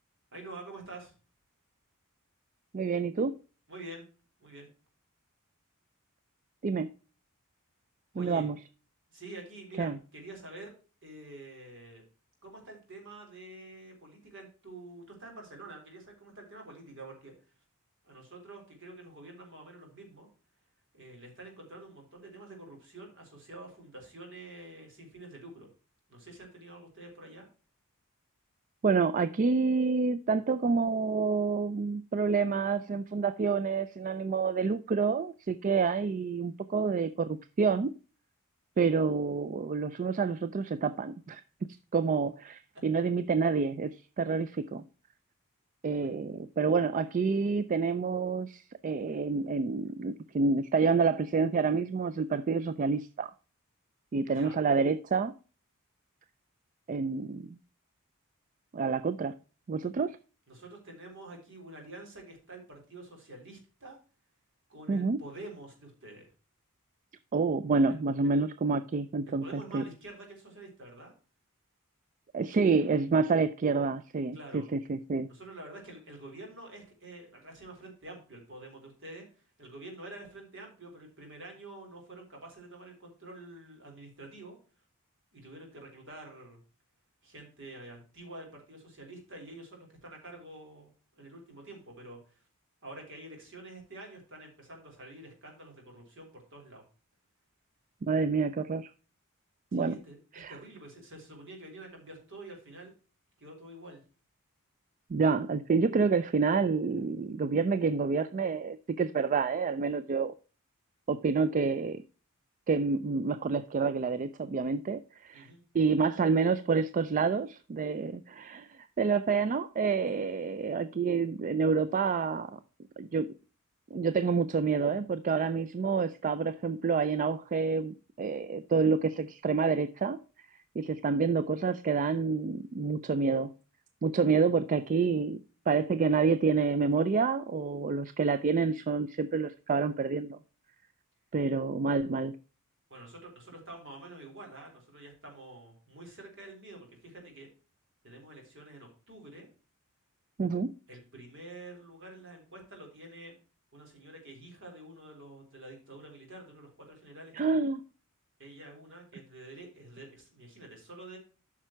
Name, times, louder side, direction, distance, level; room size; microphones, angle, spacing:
voice 1, 0.3-1.1 3.7-4.0 4.4-4.7 8.1-8.5 9.1-10.7 11.0-12.0 12.4-17.3 18.0-20.3 20.9-25.7 26.1-27.5 46.0-46.1 54.3-54.5 60.5-64.0 64.7-66.3 69.4-71.1 74.3-74.7 75.3-84.6 85.3-86.6 87.2-92.4 92.8-96.8 99.7-100.2 100.5-102.9 103.4-104.0 115.3-115.6 142.9-147.5 148.0-149.5 150.9-153.3 153.7-157.6 158.4-161.2, right 2 dB, 60° right, 3.8 m, -48 dB
voice 2, 2.7-3.3 6.6-6.9 8.2-8.6 9.8-10.0 28.8-37.9 38.8-41.4 41.9-44.8 45.8-53.3 54.1-55.3 56.9-57.6 58.7-59.4 59.7-60.2 64.9-65.2 67.3-69.8 72.3-75.3 98.0-98.9 99.7-100.0 100.3-100.5 105.1-110.3 111.1-112.0 112.7-115.5 115.7-122.6 123.0-123.3 123.9-130.2 130.8-133.5 134.0-140.4 141.3-142.4 150.4-150.7 157.3-157.8, right 5 dB, 35° right, 0.4 m, -28 dB
8.8 x 6.1 x 4.4 m
head